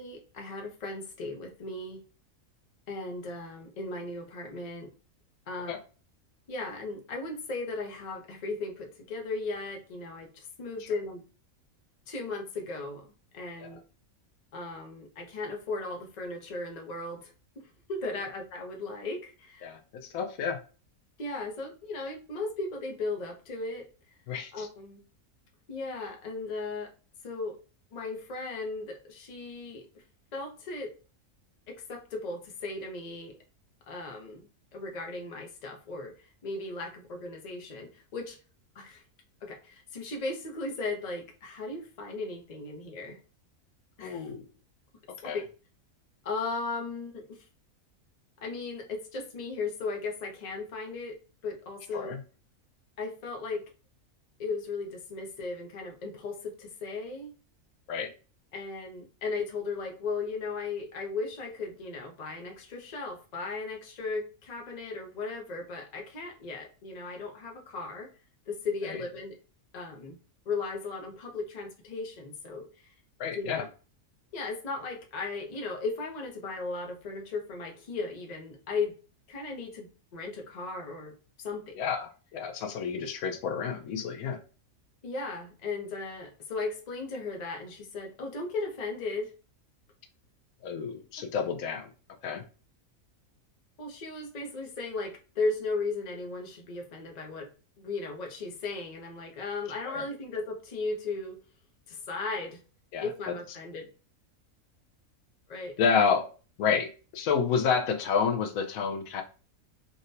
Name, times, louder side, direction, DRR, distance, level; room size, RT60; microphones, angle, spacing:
voice 1, 0.0-2.0 2.9-4.9 5.5-5.7 6.5-11.2 12.1-13.1 13.3-13.8 14.5-17.3 17.9-19.7 21.2-23.8 24.5-25.0 25.7-26.9 27.2-27.6 27.9-29.8 30.3-30.9 31.7-33.3 33.9-34.5 34.7-38.4 38.7-39.0 39.4-43.2 44.0-44.3 45.2-45.4 46.2-47.4 48.4-51.2 51.4-52.2 53.0-53.6 54.4-57.3 58.5-68.1 68.5-69.3 69.7-70.2 70.5-72.7 73.4-73.7 74.3-78.9 79.3-81.8 85.0-89.3 93.8-97.5 97.8-101.4 101.9-102.6 103.0-103.9 105.5-105.7, left 3 dB, 40° left, 2 dB, 0.6 m, -36 dB
voice 2, 19.6-20.6 24.3-24.7 44.0-44.5 45.2-45.4 51.9-52.2 57.9-58.1 68.8-69.0 73.2-73.6 81.7-84.4 90.6-91.9 92.2-92.4 99.8-100.1 102.9-103.3 105.8-106.3 106.6-109.2, left 6 dB, 90° left, 5 dB, 1.0 m, -30 dB
3.8 x 2.1 x 2.5 m, 0.36 s
omnidirectional pair, 1.4 m